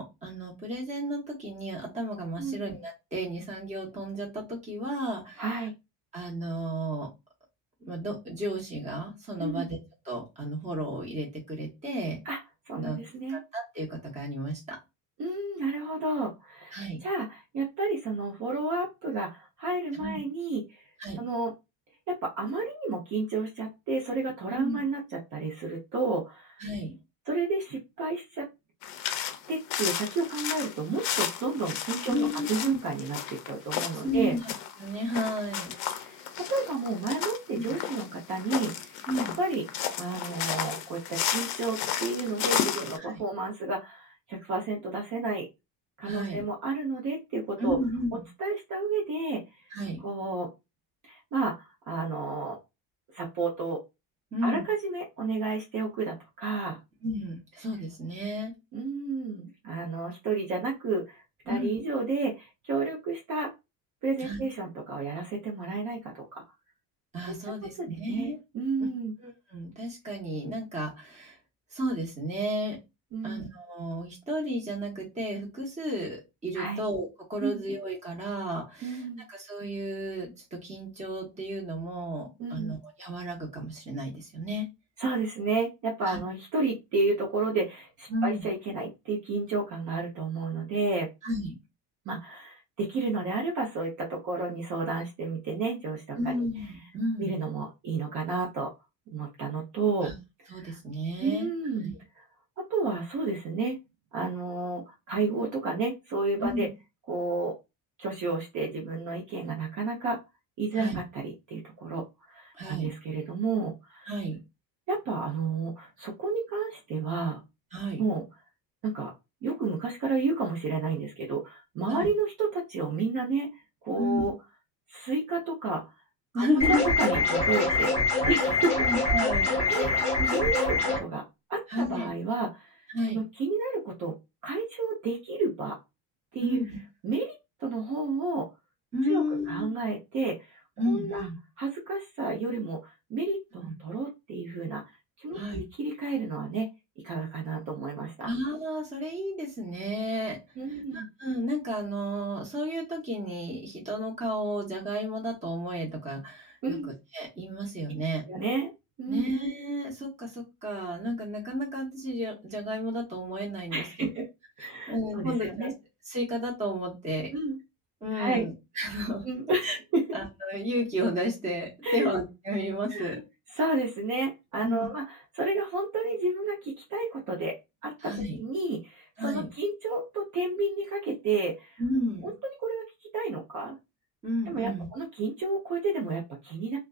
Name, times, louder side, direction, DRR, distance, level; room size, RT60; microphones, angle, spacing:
voice 1, 0.0-5.6 6.1-7.1 7.8-9.8 10.0-12.2 12.8-13.0 13.3-14.8 16.7-17.0 19.9-20.2 21.0-21.2 24.5-24.8 26.6-26.9 32.1-32.8 34.0-34.4 34.8-35.7 37.5-37.6 39.1-39.4 43.0-43.1 46.0-46.4 47.6-48.2 49.7-50.0 54.3-54.6 57.0-58.5 61.5-61.8 64.2-64.4 67.1-68.4 69.2-71.4 71.7-72.8 73.2-79.0 79.3-84.7 86.0-86.2 88.1-88.5 91.2-91.5 96.2-97.4 100.0-100.1 100.5-101.5 101.8-101.9 106.4-106.7 110.7-111.0 112.5-112.9 114.1-114.4 117.7-118.0 121.9-122.1 124.0-124.3 126.3-126.8 127.7-127.8 128.2-128.4 128.7-129.5 130.2-130.3 131.7-132.1 132.9-133.2 136.4-136.8 138.9-139.7 140.8-141.4 143.6-143.7 145.3-145.6 148.2-150.4 150.7-156.8 157.1-158.2 159.1-164.1 164.6-165.7 166.1-167.3 168.0-169.2 169.6-169.8 170.1-173.2 174.6-174.9 178.0-178.4 179.2-179.5 181.8-182.3 184.2-184.9, equal, 20° right, -3 dB, 1.0 m, -32 dB
voice 2, 5.4-5.7 9.4-9.7 12.3-12.4 12.7-13.4 15.2-20.8 21.2-21.5 22.1-25.0 25.3-26.5 27.3-28.5 29.5-34.3 36.0-39.0 39.4-39.6 40.0-45.5 46.0-47.8 48.4-49.4 50.0-50.5 51.0-52.6 53.1-53.8 54.4-56.8 58.7-63.5 64.0-66.4 67.8-69.1 73.1-73.4 76.5-76.8 77.4-77.6 78.8-79.2 82.4-82.7 85.0-91.1 92.1-96.3 97.2-98.7 99.1-100.1 100.6-100.8 101.2-101.9 102.6-103.8 104.1-106.7 107.1-107.6 108.0-110.2 110.6-114.1 114.9-117.4 118.0-118.2 118.8-119.1 119.4-123.5 123.8-124.3 124.9-125.8 126.3-127.9 128.3-128.7 129.7-131.2 131.5-132.7 133.1-134.1 134.4-135.8 136.3-136.6 137.0-137.3 137.6-138.5 139.1-140.6 140.8-141.3 141.6-144.8 145.2-146.7 147.0-148.3 150.6-151.1 156.6-156.9 158.3-158.7 159.0-159.3 163.7-164.3 164.6-165.7 167.3-167.6 168.1-168.4 169.2-170.0 171.8-172.2 172.9-173.2 173.6-175.0 175.3-177.6 177.8-178.1 178.4-181.7 182.2-182.8 183.1-183.8 184.5-186.8, right 3 dB, 50° right, -1 dB, 0.7 m, -31 dB
sound 1, 28.8-43.0, left 9 dB, 65° left, 0.5 m, -33 dB
sound 2, 126.6-131.0, left 3 dB, 15° left, 1.0 m, -25 dB
2.4 x 2.2 x 2.3 m, 0.23 s
cardioid pair, 165°, 39 cm